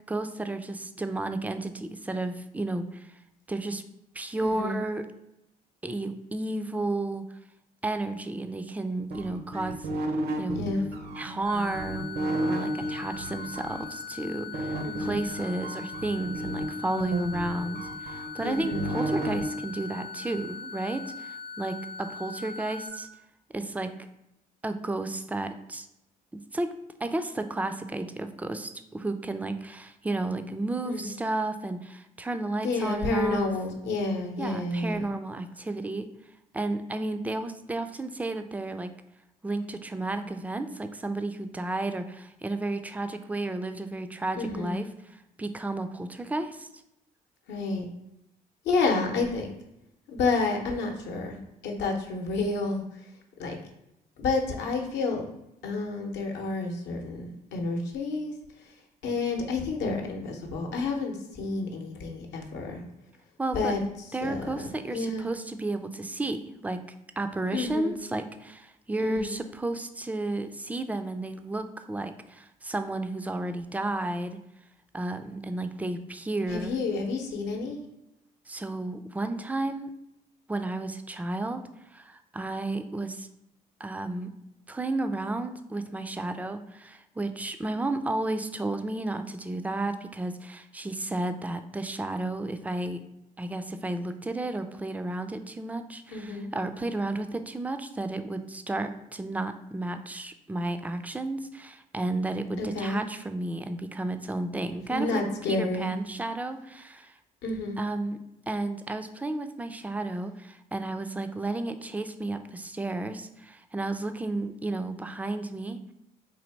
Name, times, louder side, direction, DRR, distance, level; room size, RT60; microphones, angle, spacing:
voice 1, 0.1-3.1 3.5-3.8 4.2-5.0 5.8-7.3 7.8-9.9 10.4-10.7 11.2-23.1 23.5-23.9 24.6-25.9 26.3-26.7 27.0-33.5 34.4-36.1 36.5-38.9 39.4-44.9 45.4-46.7 63.4-63.7 64.1-66.8 67.2-74.4 74.9-76.8 78.5-79.9 80.5-81.6 81.9-83.3 83.8-84.3 84.7-93.0 93.4-105.2 105.5-107.1 107.8-108.2 108.5-115.8, right 2 dB, 10° right, 9 dB, 0.3 m, -32 dB
voice 2, 4.4-4.8 10.5-10.9 14.8-15.2 18.4-18.9 30.8-31.0 32.6-35.1 44.4-44.8 47.5-47.9 48.6-49.5 50.1-51.4 51.6-52.8 53.4-53.6 54.2-55.2 55.6-58.3 58.6-58.7 59.0-62.8 63.5-63.8 64.2-65.3 67.5-67.9 69.0-69.4 76.5-77.8 96.1-96.5 102.6-103.0 104.9-105.9 107.4-107.8, left 3 dB, 70° left, 2 dB, 0.8 m, -30 dB
sound 1, 9.1-13.8 14.5-19.4, right 1 dB, 60° right, 0.6 m, -32 dB
sound 2, 11.5-22.9, left 6 dB, 90° right, 1.1 m, -41 dB
4.0 x 2.7 x 3.2 m, 0.86 s
hypercardioid pair, 55°, 19 cm